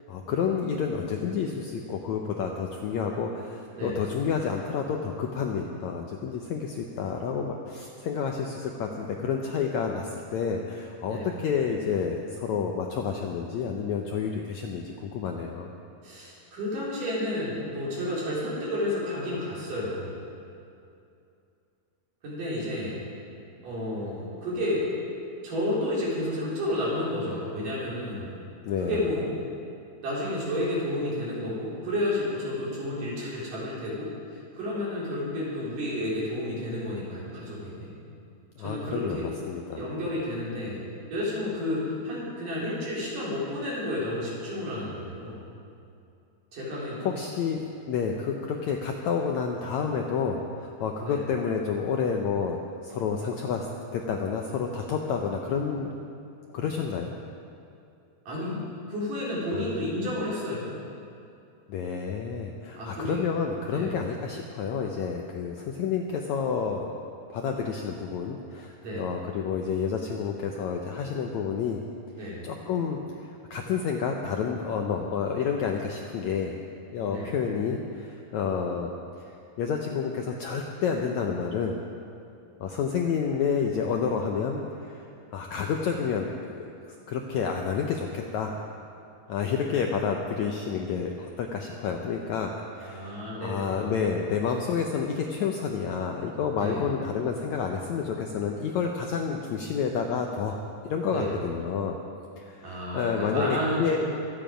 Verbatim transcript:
어 그런 일은 언제든지 있을 수 있고 그것보다 더 중요하고 또 더 네. 중요하지 않더라도 더 급한 일 어 언제든지 생길 수 있다라고 막 생각하실 수 있을 것 같은데 그런 차이가 났을 때 어 네. 어떻게 이제 서로 맞춰 가셨는지 아니면 조율이 되셨는지 궁금하네요. 그 당시에는 뭐 제가 잘 설득을 해서 가긴 갔어요. 근데 이제 어 그게 저도 이제 계속 상처로 남는 거죠. 왜냐하면은 그게 네. 뭐 나중에 저에게 도움이 되는 거고 그래 가지고 저도 좋은 일자리를 잡을 테고 그러면은 결국엔 또 우리에게 도움이 되는 거니까요, 가족에게. 아 저는 그럼요. 그렇게 맞습니다. 연결이 되는데 여자 친구는 그 한 그냥 일 주일 시간 못 보내는 거에 너무 집중을 하는 거예요. 제가 그냥 그 혹시 네 그 그렇게 갔다 오고 난 다음에도 어 그것 네. 때문에 좀 오래 뭐 서로 상처가 됐다거나 서로 다퉜다거나 그런 그러셨나요? 아니요. 그 후에는 본인도 음. 인정을 했어요. 네. 아 아 그게 그러면 그런 게 네. 아닐까 싶어요. 이제 그 선생님께서 받아들이시는 부분 네. 어 그리고 이제 여자친구분께서 이제 하시는 부분이 네. 쪼끔 같은 생각 다른 언어 어 이런 게 아닐까 싶은 게 어 네. 표현이 어 여자친구분께서 "절대 안 된다."는 말은 어 선생님의 이제 언어로 하면 "아 가급적이면 그 그렇게 안 하는 게 좋겠다." 아 이렇게 받아들이시는 게 어떨까 싶어요. 그러니까 아 네. 아 네 '내 마음속에서는 이게 최우선이야. 이거 네. 말고는 다른 건 생각 안 했으면 좋겠어.'는 이걸 가장 중심에다가 둬 이런 것 네. 같거든요. 아 예 그러니까 만약에 말하는 그게 중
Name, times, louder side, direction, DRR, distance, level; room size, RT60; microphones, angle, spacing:
voice 1, 0.1-15.7 28.1-28.3 28.6-29.0 38.6-39.8 47.0-53.7 53.9-55.9 56.5-57.1 59.5-59.8 61.7-66.9 67.3-71.8 72.2-76.6 76.9-78.9 79.2-81.8 82.6-85.0 85.3-88.5 89.3-100.6 100.8-101.9 102.4-104.0, left 6 dB, 75° left, 2 dB, 1.7 m, -29 dB
voice 2, 16.0-20.2 22.2-23.0 23.6-24.9 25.4-28.3 28.8-29.3 30.0-34.1 34.5-37.9 38.6-39.3 39.7-40.8 41.1-45.4 46.5-47.2 51.0-51.2 58.3-58.6 58.9-60.7 62.8-63.2 63.7-64.0 68.8-69.1 72.1-72.5 77.1-77.4 92.8-93.9 96.6-96.9 101.1-101.4 102.6-104.0, left 1 dB, 65° right, -7 dB, 5.4 m, -31 dB
23.5 x 9.1 x 5.1 m, 2.6 s
omnidirectional pair, 4.1 m